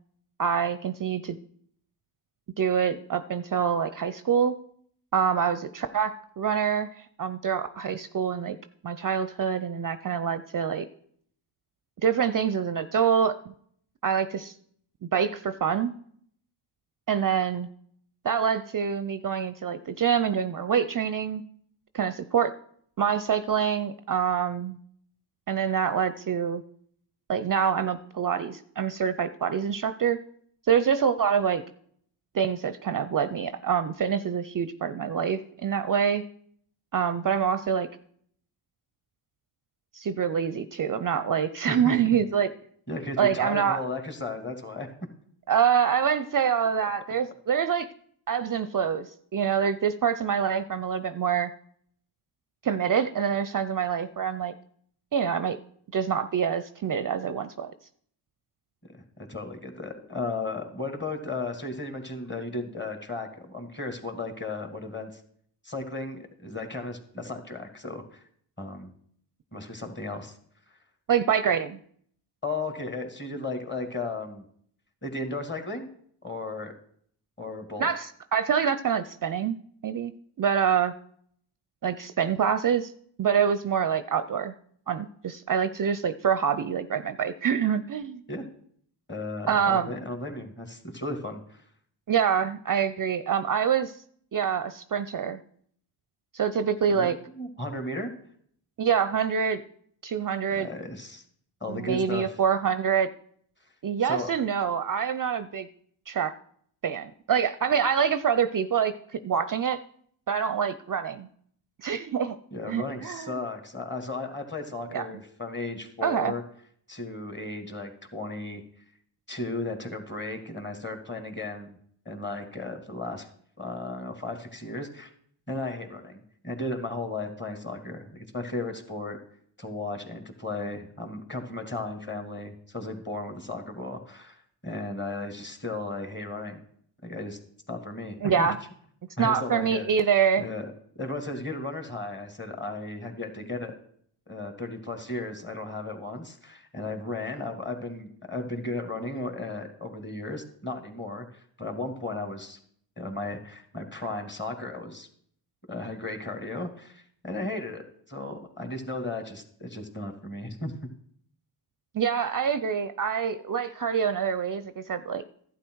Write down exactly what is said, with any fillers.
I continued to do it up until like high school. Um, I was a track runner um throughout high school and like my childhood, and then that kind of led to like different things as an adult. I like to s- bike for fun, and then that led to me going into like the gym and doing more weight training to kind of support my cycling. Um, and then that led to like now I'm a Pilates, I'm a certified Pilates instructor. So there's just a lot of like things that kind of led me. Um, fitness is a huge part of my life in that way. Um, but I'm also like super lazy too. I'm not like someone who's like Yeah, because you're like I'm tired of not all the exercise. That's why. uh I wouldn't say all of that. There's there's like ebbs and flows. You know, there, there's parts of my life where I'm a little bit more committed, and then there's times in my life where I'm like, you know, I might just not be as committed as I once was. Yeah, I totally get that. Uh, what about uh, so you said you mentioned uh, you did uh, track. I'm curious what like uh, what events? Cycling, is that count as that's not track, so um it must be something else. Like bike riding. Oh, okay. uh, So you did like like um like the indoor cycling or or both? That's I feel like that's kind of like spinning maybe, but uh like spin classes, but it was more like outdoor on just I like to just like for a hobby like ride my bike. Yeah. Uh, I don't blame, I Um don't blame you. That's that's really fun. yeah, I agree. Um I was yeah, a sprinter. So typically Ooh, like one hundred meter? yeah, one hundred, two hundred, Nice. All the good maybe a stuff. four hundred. Yes So and no. I am not a big track fan. Like I mean, I like it for other people, like c- watching it, but I don't like running. yeah, running sucks. I, I- so I, I played Yeah. soccer from age Okay. four to age like twenty-two. Then took a break, and then I started playing again in like uh, for the last uh, I don't know, five, six years. And I hate running. And I did it my whole life playing soccer. Like, it's my favorite sport to watch and to play. I'm come from an Italian family, so I was like born with a soccer ball. And I, I just still like hate running. Like I just it's not for me. Yeah. Like It's I just not don't for like me it. either. Yeah. Everyone says you get a runner's high. I said I have yet to get it. Uh, thirty plus years, I don't have it once. And I've ran. I've, I've been I've been good at running uh, over the years. Not anymore, but at one point I was, you know, my my prime soccer. I was uh, had great cardio, and I hated it. So I just know that just it's just not for me. Yeah, I agree. I like cardio in other ways. Like I said, like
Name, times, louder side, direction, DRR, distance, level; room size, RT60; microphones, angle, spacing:
voice 1, 0.4-1.4 2.6-4.5 5.1-8.6 8.8-10.9 12.0-13.5 14.0-14.5 15.0-15.9 17.1-17.7 18.2-21.4 21.9-22.5 23.0-24.8 25.5-26.6 27.3-30.2 30.7-31.6 32.3-36.2 36.9-37.9 39.9-42.5 43.2-43.8 45.5-47.9 48.3-51.5 52.6-54.5 55.1-55.6 55.9-57.7 71.1-71.8 77.8-79.6 79.8-80.1 80.4-80.9 81.8-82.9 83.2-84.5 84.9-88.2 89.5-89.9 92.1-94.0 94.3-95.4 96.3-97.2 98.8-99.6 100.0-100.7 101.7-103.1 103.8-105.7 106.1-106.3 106.8-109.8 110.3-111.3 111.8-112.4 112.7-113.4 114.9-115.1 116.0-116.3 138.2-138.6 139.2-140.5 161.9-165.2, right 7 dB, 40° right, 11 dB, 0.6 m, -26 dB
voice 2, 42.9-44.9 58.9-65.2 65.6-68.2 68.6-68.9 69.5-70.4 70.7-70.8 72.4-74.4 75.0-75.9 76.2-76.7 77.4-77.9 88.3-88.5 89.1-91.6 96.9-97.1 97.3-98.1 100.5-101.2 101.6-102.3 104.0-104.3 112.5-116.4 116.9-118.6 119.3-121.8 122.1-123.3 123.6-125.1 125.5-129.2 129.6-136.6 137.0-137.4 137.7-138.5 139.2-139.9 140.4-143.7 144.3-152.6 153.0-155.1 155.7-157.8 158.1-160.7, left 2 dB, 20° left, 6 dB, 2.2 m, -35 dB
11.5 x 8.7 x 4.7 m, 0.63 s
supercardioid pair, 50°, 50 cm